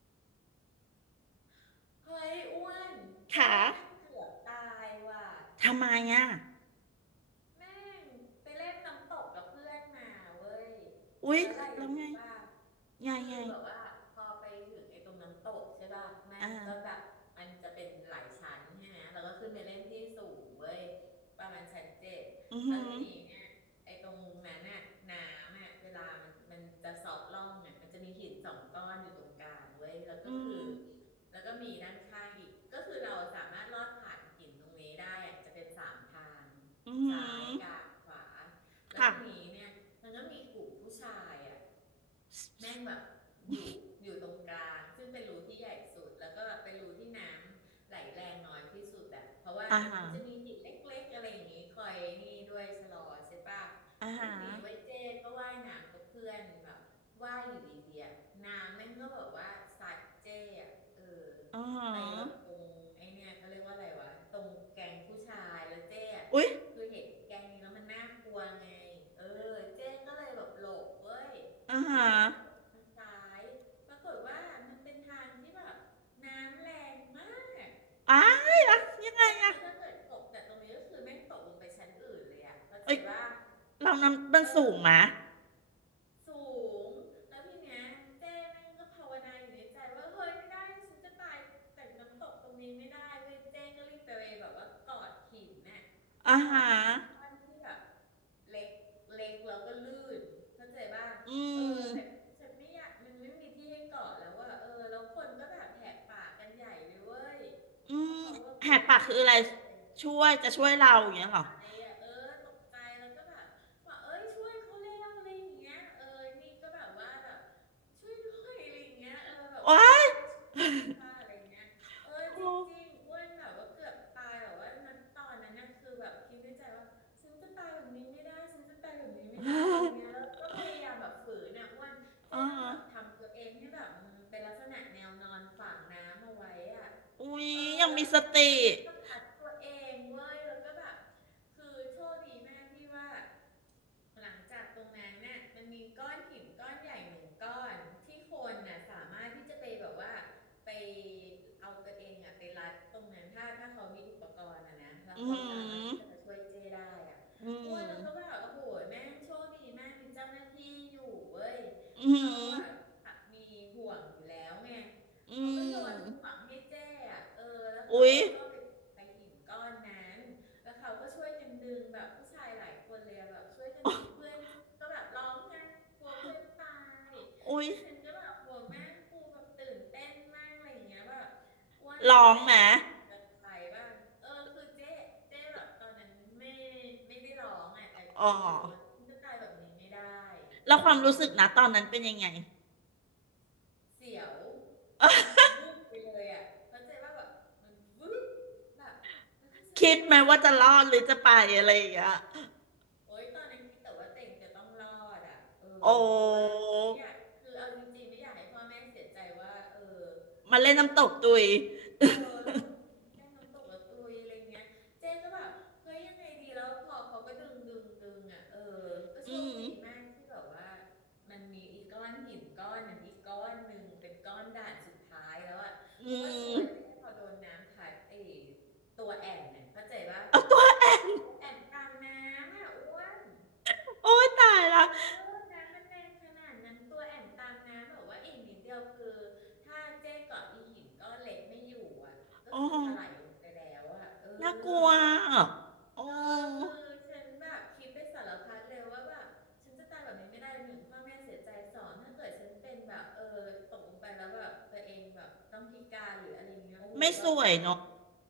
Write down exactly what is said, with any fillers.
เฮ้ยอ้วนค่ะแม่งเกือบตายว่ะทำไมอ่ะแม่งไปเล่นน้ำตกกับเพื่อนมาเว้ยอุ๊ยแล้วอะไรแล้วไงรู้ป่ะไงไงคือแบบว่าพอไปถึงไอ้ตรงน้ำตกใช่ป่ะแม่อ่งก็แบบามันจะเป็นหลายชั้นใช่ไหมแล้วก็ขึ้นไปเล่นที่สูงเว้ยประมาณชั้นเจ็ดแล้วทีอือหือนี้เนี่ยไอ้ตรงนั้นน่ะน้ำอ่ะเวลามันมันจะสอบล่องอ่ะมันจะมีหินสองก้อนอยู่ตรงกลางเว้ยแล้วก็อืคือ มแล้วก็มีด้านข้างอีกก็คือเราสามารถลอดผ่านหินตรงนี้ได้อะจะเป็นสามทางอือหืซ้ายอกลางขวาแล้วค่ะทีนี้เนี่ยมันก็มีกลุ่มผู้ชายอ่ะแม่งแบบอยู่อยู่ตรงกลางซึ่งเป็นรูที่ใหญ่สุดแล้วก็เป็นรูที่น้ำไหลแรงน้อยที่สุดอะเพราะว่าอ่าฮะมันจะมีหินเล็กๆอะไรอย่างงี้คอยนี่ด้วยชะลอใช่ปะอ่าฮะแล้วทีนี้ไว้เจ๊ก็ว่ายน้ำกับเพื่อนแบบว่ายอยู่ดีๆอะน้ำแม่งก็แบบว่าสัดเจ๊อะเออ อือหืไปแบบอตรงไอเนี่ยเขาเรียกว่าอะไรวะตรงแก๊งผู้ชายแล้วเจ๊อะอุ๊ยคือเห็นแก๊งนี้แล้วมันน่ากลัวไงเออเจ๊ก็เลยแบบหลบเว้ยอ่าฮะแล้วก็หลบทางซ้ายปรากฏว่ามันเป็นทางที่แบบน้ำแรงมากอ้ายแล้วยังไงอ่ะก็คือถ้าเกิดตกจากตรงนี้ก็คือแม่งตกลงไปชั้นอื่นเลยอะเข้าใจเอ้ยว่าเรานำมันเอสูงไหมอ สูงแล้วทีเนี้ยเจ้แม่งก็ภาวนาอยู่ในใจว่าเฮ้ยไม่ได้ฉันจะตายแต่น้ำตกตรงนี้ไม่ได้เว้ยเจ้ก็รีบไปแบบว่ากอดหินน่ะอ่าฮะกอดหินก้อนที่แบบเล็กเล็กแล้วก็ลื่นเข้าใจป่ะอืเออแต่มฉันไม่อยากมันไม่มีที่ให้เกาะแล้วว่าเออแล้วคนก็แบบแหกปากกันใหญ่เลยเว้ยอืมเพราะว่าแหกปากคืออะไรช่วยจะช่วยเราอย่างเงี้ยเหรอตกใจอ่ะเออตกใจแล้วก็แบบว่าเอ้ยช่วยเขาเร็วอะไรอย่างเงี้ยเออนี่ก็แบบว่าแบบช่วยด้วยอะไรอย่างเงี้ยเออแบบว่าโอ๊ยค่าอะไรเงี้ยเออจโอ้ริงๆอ้วนแบบว่าเกือบตายแบบว่านั้นตอนนั้นน่ะคือแบบคิดในใจว่าฉันจะตายแบบนี้ไม่ได้ฉันจะตายแบบนี้ไม่ได้อะไรเงี้ยแล้วก็พยายามแบบฝืนน่ะอ้วนเจ๊อ่าต้องแบบทำตัวเองให้แบบเป็นลักษณะแนวนอนฝั่งน้ำเอาไว้อ่ะ อุ๊ยเออยังมีสติก็พัดตัวเองเว้ยแล้วก็แบบคือโชคดีแม่ที่ว่าหลังจากตรงนั้นเนี่ยมันมีก้อนหินก้อนใหญ่หนึ่งก้อนที่คนน่ะสามารถที่จะไปแบบว่าไปเอาตัวเองอ่ะไปรัดตรงนั้นถ้าถ้าเขามีอุปกรณ์อ่ะนะแล้วอืเขาสามารถที่จะมมาช่วยเจได้อ่ะอือ้วนแล้วก็มแบบโอ้โหแม่งโชคดีแม่มีเจ้าหน้าที่อยู่เว้ยอืเขามอ่ะมีห่วงอยู่แล้วไง อืเขาก็โยนขวามงให้เจ้อะเออแล้วเขาอุ๊ยก็ไปไปหินก้อนนั้นแล้วเขาก็ช่วยกันดึงแบบผู้ชายหลายคนเลยอะแบบช่วยกันดึงเพื่อนก็แบบร้องกันกลัวเพื่อนตายอุ๊ยแล้วฉันก็แบบโหแม่ครูแบบตื่นเต้นมากอะไรอย่างเงี้ยแบบอ้วนร้องไหม แม่จะไปบ้างเออคือเจ๊เจ๊แบบตอนนั้นไม่ไม่ได้ร้องอะแต่อ๋อรู้สึกว่าฉันจะตายแบบนี้ไม่ได้แล้วความรู้สึกนะตอนนั้นเป็นยังไง เสียวแบบวูบไปเลยอ่ะเข้าใจว่าแบบมันวึบแบบแล้วฉันคิดไหมว่าจะรอดหรือจะไปอะไรอย่างเงี้ยโอ๊ยตอนนั้นคิดแต่ว่าเต็งจะต้องรอดอ่ะเอโอ้อเพราะว่าไม่อยากคือเอาจริงๆไม่อยากให้พ่อแม่เสียใจว่าเออมาเล่นน้ำตกตุยเออแล้วแบบแค่น้ำตกแล้วตุยอะไรเงี้ยเจ๊ก็แบบเฮ้ยยังไงดีแล้วพอเขาก็ดึงดึงดึงอ่ะเออก็โชอืคดีมมากที่แบบว่ามันมีอีกก้อนหินก้อนหนึ่งอีกก้อนหนึ่งเป็นก้อนด่านสุดท้ายแล้วอ่ะ อืเพราะว่าตัวมเจ๊พอโดนน้ำพัดไอ้ตัวแอ่นเนี่ยเข้าใจปะเอาตัวแอนแอ่นกลางน้ำอ่ะอ้วนโอ้ยตายละเออน้ำมันแรงขนาดนั้นตัวแอ่นตามน้ำแบบว่าอีกนิดเดียวคือถ้าเจ๊เกาะอีหินก้อนเล็กไม่อยู่อ่ะก็โอ้คือถลายลงไปแล้วอ่ะเอน่ากลัวอโอ้เออคือฉันแบบคิดไปสารพัดเลยว่าแบบฉันจะตายแบบนี้ไม่ได้หนึ่งพ่อแม่เสียใจสองถ้าเกิดฉันเป็นแบบเออตกลงไปแล้วแบบตัวเองแบบต้องพิการหรืออะไรเงี้ยโอ้โหไม่สแบบ วยเนาะ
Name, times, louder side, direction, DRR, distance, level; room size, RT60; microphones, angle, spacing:
voice 1, 2.0-5.5 7.5-10.9 11.3-12.5 13.1-17.0 17.3-20.9 21.4-23.5 23.8-30.8 31.3-36.6 37.1-39.7 40.0-41.6 42.6-43.0 43.4-53.7 54.1-55.9 56.1-56.8 57.1-60.7 61.0-61.5 61.9-66.3 66.7-67.0 67.3-71.5 71.9-73.6 73.9-75.8 76.2-77.7 78.4-78.9 79.2-83.4 84.4-84.8 86.3-91.4 91.8-95.8 96.4-97.8 98.5-98.7 99.1-101.2 101.5-102.0 102.4-107.5 108.1-109.8 110.6-110.9 111.4-117.4 117.9-120.3 120.8-126.8 127.2-136.9 137.5-143.3 144.2-162.7 163.0-164.9 165.4-168.6 169.0-174.5 174.8-175.7 176.0-182.7 183.1-191.3 194.0-194.6 195.0-197.3 197.6-198.3 198.7-199.0 199.4-200.8 203.1-206.5 206.9-210.2 210.5-210.9 212.0-220.8 221.2-228.6 229.0-230.3 231.2-233.5 234.8-242.1 242.4-244.9 246.0-249.3 249.6-257.8, left 1 dB, 55° left, -6 dB, 3.2 m, -47 dB
voice 2, 3.3-3.7 5.6-6.4 11.2-11.5 11.9-12.0 13.0-13.5 16.4-16.7 22.5-23.0 30.3-30.8 36.9-37.6 39.0-39.1 43.5-43.6 49.7-50.0 54.0-54.6 61.5-62.3 66.3-66.5 71.7-72.3 78.1-79.5 82.9-83.0 83.8-85.1 96.3-97.0 101.3-102.0 107.9-109.4 110.0-111.4 119.6-120.1 120.6-120.9 122.4-122.6 129.4-129.9 132.3-132.7 137.2-138.8 155.2-156.0 157.4-157.8 162.0-162.6 165.3-165.8 167.9-168.3 173.8-174.0 177.5-177.8 182.0-182.8 188.2-188.6 190.7-192.4 195.0-195.5 199.8-202.5 205.8-207.0 210.5-211.6 212.0-212.2 212.5-212.6 219.3-219.7 226.0-226.7 230.3-231.2 233.7-233.8 234.0-235.2 242.5-243.0 244.4-245.5 246.0-246.5 257.0-257.7, right 6 dB, 30° right, 12 dB, 0.4 m, -24 dB
17.0 x 5.9 x 3.2 m, 1.2 s
head